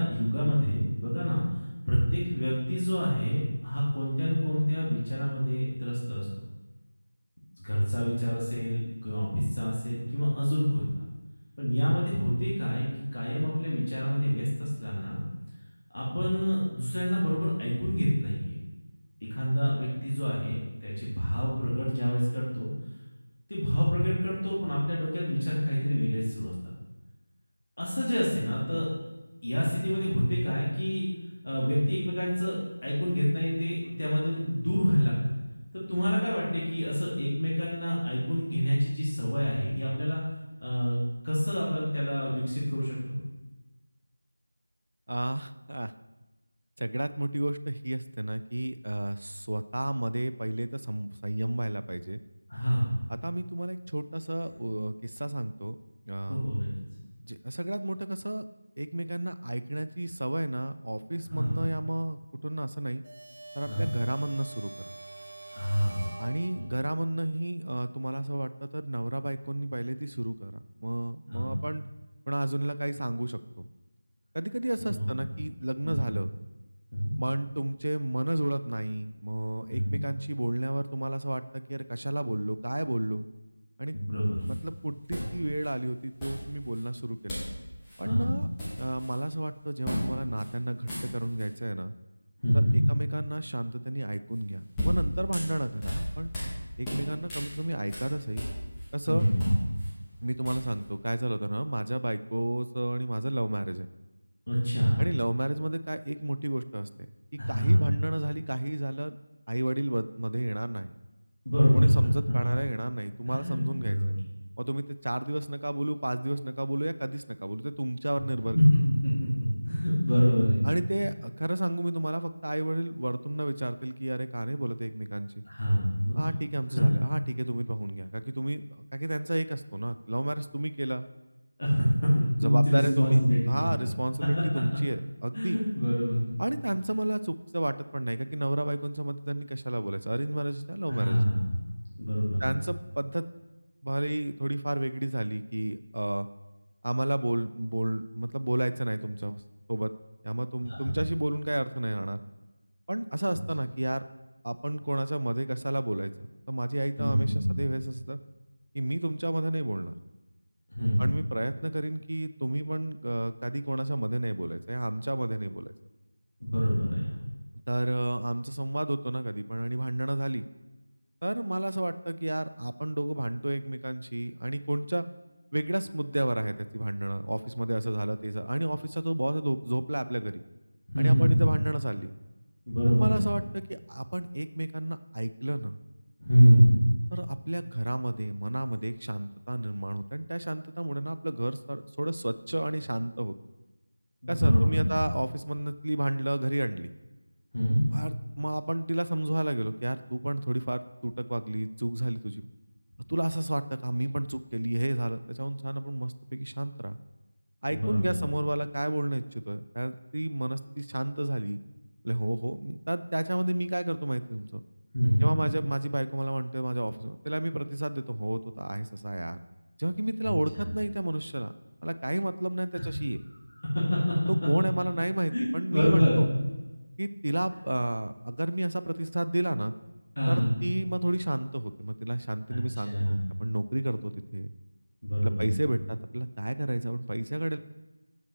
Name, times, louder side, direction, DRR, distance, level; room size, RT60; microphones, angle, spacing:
voice 1, 0.0-1.4 1.9-6.2 7.6-10.9 11.6-15.2 15.9-18.5 19.3-22.7 23.5-26.5 27.8-28.9 29.4-31.1 31.4-35.1 35.9-40.2 40.6-41.0 41.2-43.2 52.5-52.9 56.3-56.9 61.3-61.6 63.7-63.9 65.5-66.1 66.5-66.6 71.3-71.6 74.8-75.3 75.8-76.1 76.9-77.1 79.7-80.0 83.9-84.4 88.0-88.3 92.4-92.8 99.1-99.6 104.5-105.0 107.4-107.9 111.5-111.9 113.2-114.2 118.5-118.6 119.0-119.1 119.4-120.7 125.5-126.2 131.6-133.9 134.3-134.4 135.3-136.3 140.9-141.5 142.0-142.6 150.6-150.9 157.0-157.5 160.7-161.0 166.4-167.1 180.9-181.4 182.7-183.2 186.2-187.0 194.2-195.0 197.5-197.8 207.7-208.1 214.9-215.3 220.2-220.3 222.8-222.9 223.9-224.0 225.3-225.4 225.7-226.2 230.2-230.6 232.8-233.2 235.0-235.5, equal, 65° left, -6 dB, 2.2 m, -26 dB
voice 2, 45.1-45.9 46.8-52.2 53.1-55.8 56.1-56.4 57.2-58.4 58.8-63.0 63.5-64.7 66.2-71.8 72.3-73.7 74.3-76.3 77.2-83.3 83.8-84.0 84.5-87.4 88.0-88.5 88.8-91.9 92.5-96.3 96.8-98.5 98.9-99.2 100.2-103.9 105.0-106.9 107.5-109.2 109.5-110.9 111.7-114.0 114.6-118.6 120.6-125.4 126.1-131.1 132.4-135.6 136.4-141.2 142.4-143.3 143.8-146.3 146.8-149.4 149.7-149.9 150.2-152.2 152.9-154.1 154.4-156.1 156.5-158.2 158.7-159.9 161.0-165.7 167.7-170.5 171.2-175.1 175.5-180.4 181.0-182.1 182.9-185.8 187.1-193.4 194.3-196.9 197.9-202.5 203.1-207.0 207.6-211.6 212.0-214.6 215.2-219.4 219.8-221.5 221.8-223.2 224.3-226.3 227.0-229.7 230.3-234.5 235.2-237.6, right 1 dB, 65° right, 13 dB, 0.3 m, -31 dB
sound 1, 63.0-66.9, right 2 dB, 50° right, 0.9 m, -46 dB
sound 2, 84.4-84.6 85.1-85.7 86.2-86.8 87.3-87.6 87.8-88.0 88.3-89.2 89.8-90.1 90.4-90.5 90.8-91.5 94.3-96.6 96.8-98.9 99.2-100.8, equal, 5° left, 0.8 m, -34 dB
6.8 x 5.0 x 4.2 m, 1.1 s
figure-of-eight pair, 180°, 0 cm